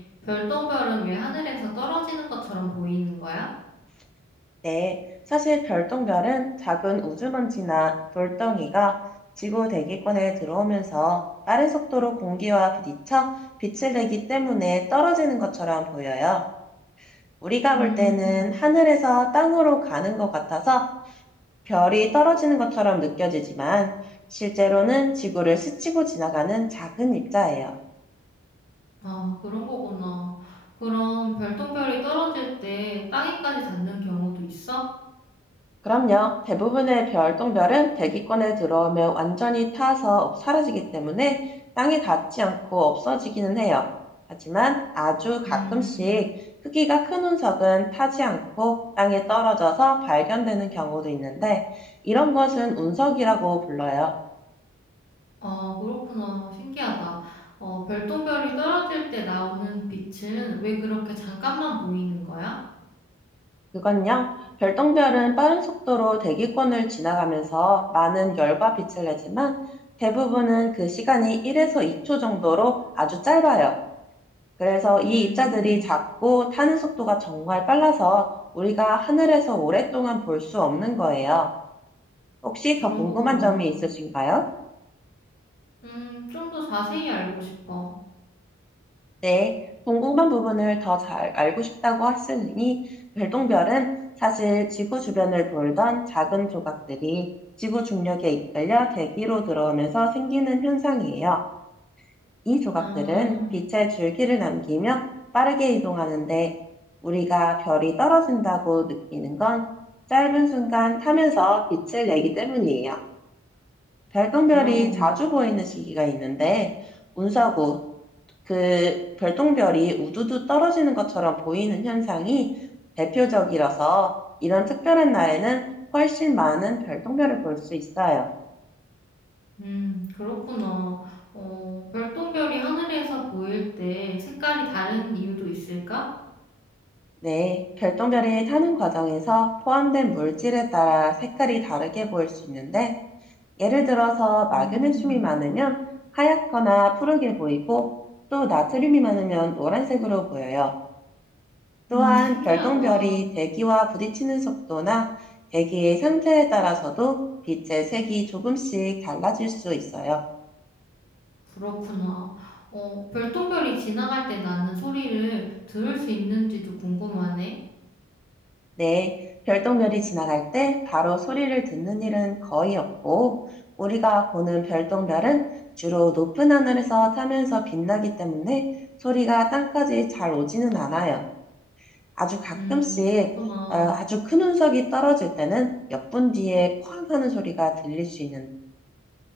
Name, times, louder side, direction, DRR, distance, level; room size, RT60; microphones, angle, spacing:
voice 1, 0.2-3.5 17.7-18.4 29.0-34.8 45.4-46.2 55.4-62.5 75.0-75.8 82.8-83.8 85.8-88.0 102.8-103.6 114.5-115.4 129.6-136.0 144.5-145.2 151.9-153.2 161.5-167.5 182.5-184.0, left 1 dB, 45° left, -4 dB, 1.9 m, -29 dB
voice 2, 4.6-5.0 5.3-8.9 9.4-11.2 11.5-13.3 13.6-16.4 17.4-20.8 21.7-23.9 24.3-27.7 35.8-41.4 41.8-43.8 44.5-46.3 46.7-51.6 52.0-54.1 63.7-64.3 64.6-69.5 70.0-73.7 74.6-78.3 78.5-81.5 82.4-84.4 89.2-89.5 89.9-92.8 93.2-93.9 94.2-97.3 97.6-101.4 102.5-105.0 105.3-106.5 107.0-109.6 110.1-113.0 114.1-116.7 117.2-117.8 118.5-122.5 123.0-124.1 124.4-125.6 125.9-128.3 137.2-142.9 143.6-145.8 146.1-147.9 148.3-150.7 151.9-155.1 155.5-157.2 157.5-160.2 168.8-169.1 169.5-173.3 173.8-175.4 175.8-178.6 179.0-181.2 182.2-183.3 183.7-188.5, left 1 dB, 5° left, 3 dB, 0.5 m, -22 dB
7.0 x 3.9 x 4.7 m, 0.87 s
head